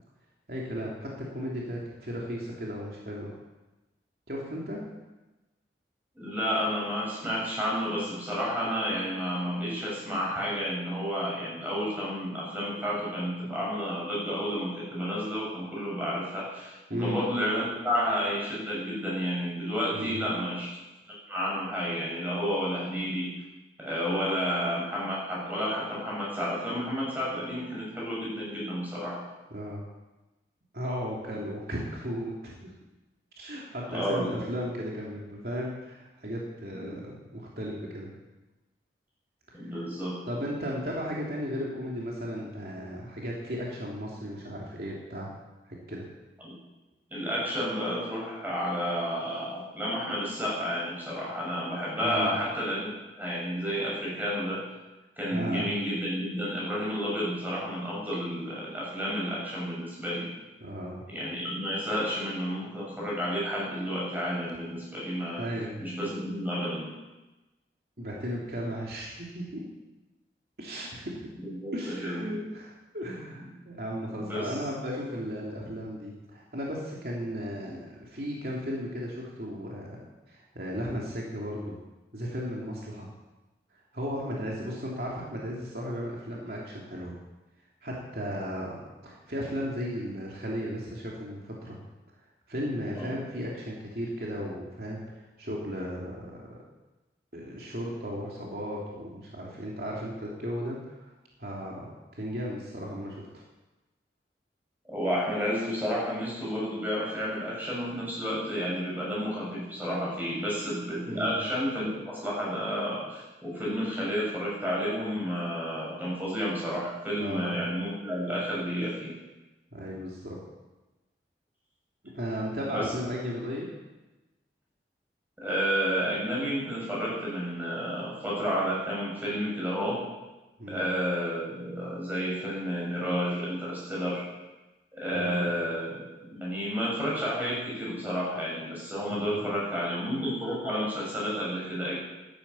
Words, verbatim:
اي كلام، حتى الكوميديا كانت فيه رخيصة كده ومش حلوة. شفت انت؟ لا انا ما سمعتش عنه، بس بصراحة انا يعني ما ما بقيتش اسمع حاجة ان هو يعني الاول كان الافلام بتاعته كانت تبقى عاملة ضجة اول لما كانت تبقى نازلة وكان كله بيبقى عارفها، وكان امم. برضو الاعلان بتاعها يشدك جدا. يعني دلوقتي لا، مش اسمع عنه حاجة، يعني لا هو ولا هنيدي آه، ولا محمد حتى، ولا حتى محمد سعد. افلام محمد سعد القديمة كانت حلوة جدا جدا بصراحة. اه. اه، وكان وكتكوت. حتى اسامي اه الافلام كده كان بيبقى فاهم حاجات آه، مختلفة كده. بالظبط. طب انت متابع حاجة تاني غير الكوميدي مثلا؟ آه، حاجات في اكشن مصري مش عارف ايه بتاع حاجة كده. الاكشن بقى تروح على افلام احمد السقا، يعني بصراحه انا بحبها امم. حتى القديم، يعني زي افريكانو ده كان اه. جميل جدا جدا. ابراهيم الابيض بصراحه من افضل ال- الافلام الاكشن بالنسبه لي، اه. يعني ما يزهقش منه، أنا ممكن اتفرج عليه لحد دلوقتي عادي. انا بالنسبه لي ما ايوه. مش بزهق منه ابدا. بعتني بكام معلش. بالظبط كده. يا عم خلصان، انا بس بشوف ال- الافلام دي. انا بس كان آه، في كام فيلم كده شفته آه، آه، لاحمد السقا برضه، زي فيلم المصلحة. هو احمد عز، بص انت عارف احمد عز الصراحة بيعمل افلام اكشن حلوة. حتى في افلام زي ال- الخلية لسه شافه من فترة. فيلم اه فاهم فيه اكشن كتير كده وفاهم شغل آه، شرطة وعصابات ومش عارف إيه. انت عارف انت الجو ده. آه كان جامد الصراحة لما شفته. هو احمد عز بصراحه ميزته برضه بيعرف يعمل اكشن، وفي نفس الوقت يعني بيبقى دمه خفيف بصراحه فيه. بس ب- في مم. الاكشن فيلم المصلحه ده وفيلم الخليه اتفرجت عليهم، آه، كان فظيع بصراحه. فيلم اه. يعني ممتع لاخر دقيقه فيه. اي بالظبط. آه متابع بس افلام اجنبي طيب؟ آه، اجنبي يمكن اتفرجت من آه، فتره على كام فيلم كده اهو، مم. آه، زي فيلم ميراج، انترستيلر، اه. آه يعني ما اتفرجتش على حاجات كتير بصراحة يعني، بس هم دول مم. اتفرجت عليهم. ممكن اتفرجت على مسلسلات قبل كده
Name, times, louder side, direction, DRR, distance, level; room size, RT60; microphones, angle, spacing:
voice 1, 0.5-3.3 4.3-4.8 16.9-17.2 19.9-20.3 29.5-29.8 30.7-32.5 33.3-38.1 39.6-39.7 40.2-45.3 45.7-46.0 52.0-52.3 55.3-55.7 60.6-61.0 65.4-65.8 68.0-69.6 70.6-71.3 71.7-80.0 80.3-81.7 82.1-83.1 83.9-87.1 87.8-88.8 89.0-91.8 92.5-95.0 95.4-96.6 97.3-101.1 101.4-103.4 111.1-111.3 117.2-117.5 119.7-120.4 122.1-123.7 130.6-130.8 135.1-135.5 139.1-139.4, equal, 60° right, -3 dB, 3.2 m, -35 dB
voice 2, 6.2-20.8 21.1-23.3 23.8-29.2 33.9-34.6 36.7-37.1 39.5-40.2 46.4-46.6 47.1-54.6 55.2-60.2 61.1-65.4 65.8-66.9 71.3-72.2 74.2-74.6 77.7-77.8 92.9-93.1 104.8-119.1 122.7-122.9 125.4-130.0 130.7-134.2 134.9-142.0, equal, 10° right, -5 dB, 7.2 m, -31 dB
13.0 x 12.0 x 8.7 m, 1.1 s
head